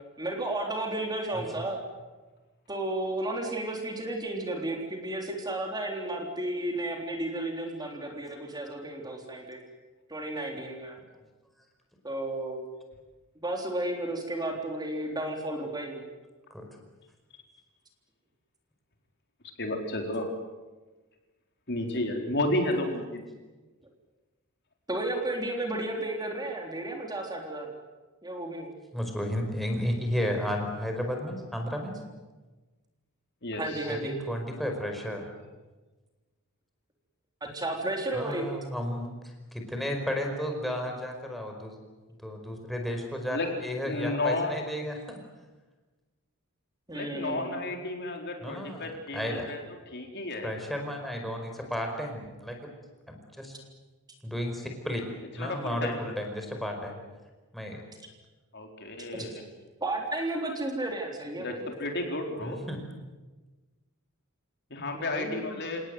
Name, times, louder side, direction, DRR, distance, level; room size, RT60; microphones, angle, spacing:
voice 1, 0.2-1.8 2.7-9.6 10.1-11.0 12.0-12.7 13.4-16.1 24.9-27.7 28.2-28.7 33.5-34.2 37.4-38.5 46.9-47.7 59.1-59.3 59.8-61.7 64.9-65.6, right 1 dB, 20° right, 1 dB, 3.6 m, -33 dB
voice 2, 1.3-1.6 16.5-16.7 28.9-31.9 33.9-35.3 38.1-41.7 42.1-45.2 48.4-49.5 50.4-52.6 53.1-53.6 54.2-55.0 55.3-57.0 57.5-57.8 59.2-59.3 62.4-62.8, equal, ahead, 2 dB, 4.9 m, -33 dB
voice 3, 19.6-20.3 21.7-23.2 33.4-33.8 43.3-43.5 43.8-44.5 46.9-49.6 49.9-50.5 55.4-56.0 56.8-56.9 58.5-59.3 61.4-62.6 64.7-65.8, left 2 dB, 50° left, 3 dB, 4.2 m, -32 dB
29.0 x 18.5 x 9.5 m, 1.2 s
head